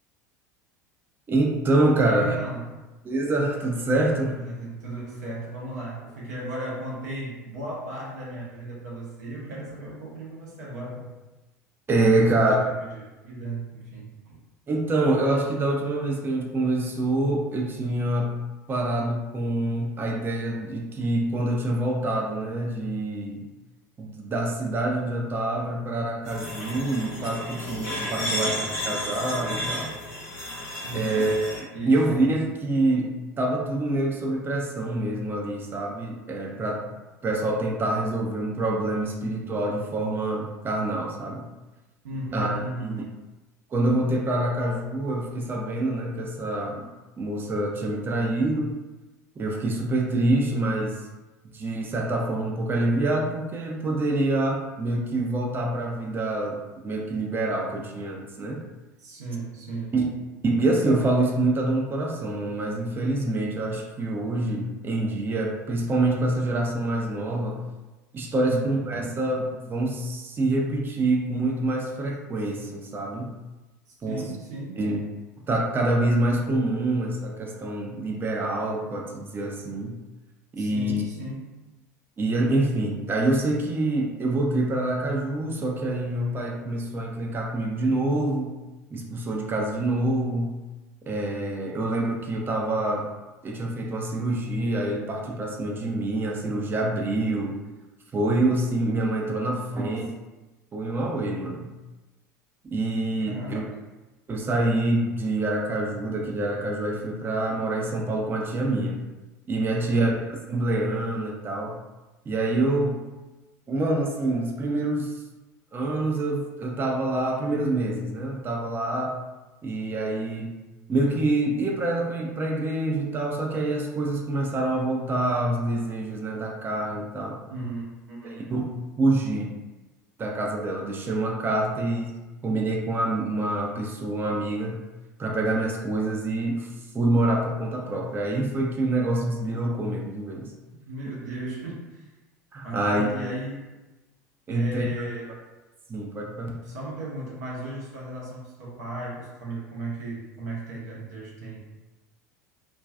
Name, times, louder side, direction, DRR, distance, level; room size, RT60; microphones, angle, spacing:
voice 1, 1.3-2.4 3.0-4.4 11.9-12.6 14.7-18.4 18.7-23.5 24.0-30.0 30.9-36.8 37.2-41.5 42.3-43.0 43.7-46.9 47.2-48.7 49.4-51.0 51.5-58.6 59.9-60.1 60.4-67.6 68.1-73.3 74.0-74.2 74.7-75.0 75.5-80.0 80.5-81.0 82.2-88.6 88.9-90.5 91.1-93.1 93.4-97.5 98.1-100.1 100.7-101.7 102.7-103.6 104.3-109.0 109.5-111.7 112.3-113.0 113.7-115.2 115.7-119.2 119.6-120.5 120.9-127.4 128.2-129.6 130.2-132.2 132.4-134.8 135.2-140.5 142.5-143.1 144.5-144.9 145.9-146.5, right 2 dB, 25° right, -1 dB, 0.4 m, -26 dB
voice 2, 2.0-2.7 4.4-11.1 12.0-14.4 27.7-27.9 28.1-28.4 30.8-31.4 31.7-31.9 42.0-43.0 59.0-60.0 68.4-68.6 73.9-74.8 80.6-81.5 99.7-100.0 103.2-103.7 109.7-110.0 127.5-128.4 140.9-142.1 142.6-143.6 144.5-145.4 146.6-151.6, right 2 dB, 70° right, -5 dB, 0.7 m, -35 dB
stone sliding, 26.3-31.6, left 1 dB, 65° left, 1.0 m, -32 dB
2.3 x 2.2 x 2.3 m, 1.1 s
figure-of-eight pair, 70°, 9 cm